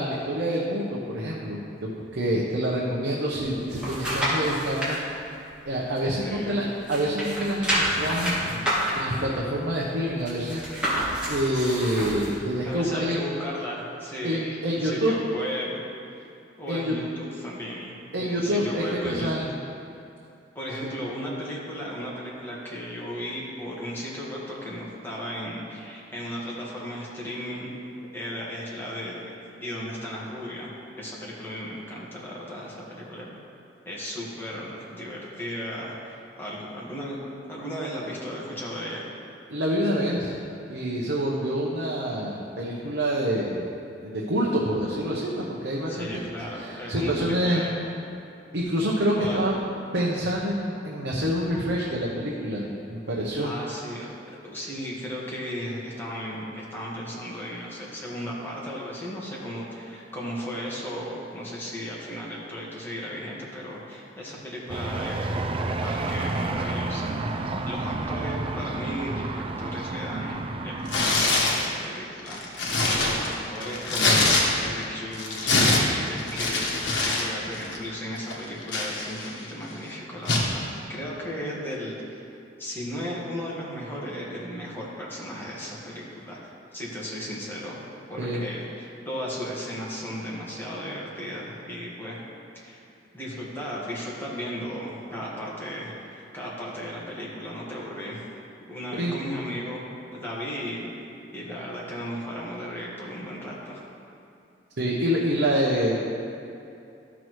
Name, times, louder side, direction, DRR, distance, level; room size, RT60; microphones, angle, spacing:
voice 1, 0.0-5.0 5.7-8.7 8.9-13.2 14.2-15.1 16.7-16.9 18.1-19.5 20.8-20.9 39.5-40.4 40.7-43.7 44.0-46.1 46.5-47.7 48.5-49.5 49.9-53.5 88.2-88.5 98.9-99.2 104.8-106.0, equal, 70° right, -4 dB, 0.9 m, -27 dB
sound 1, 3.4-5.0 5.4-6.6 6.8-12.4 12.8-12.9, equal, 5° right, 2.0 m, -29 dB
voice 2, 6.2-6.6 12.6-15.8 16.1-16.3 16.6-19.6 20.5-27.8 28.1-33.4 33.8-37.2 37.5-39.0 45.9-47.7 49.1-49.4 53.4-54.1 54.4-65.5 65.8-86.4 86.7-87.8 88.1-92.2 92.5-92.8 93.1-98.2 98.7-100.9 101.3-103.8, equal, 10° left, -6 dB, 1.6 m, -35 dB
sound 2, 64.7-71.2, right 2 dB, 30° right, 0.4 m, -30 dB
Tearing, 70.9-71.7 72.2-74.8 75.1-77.3 77.5-77.8 78.3-79.5 80.3-80.5, left 2 dB, 80° left, 1.3 m, -24 dB
13.0 x 6.1 x 3.1 m, 2.7 s
head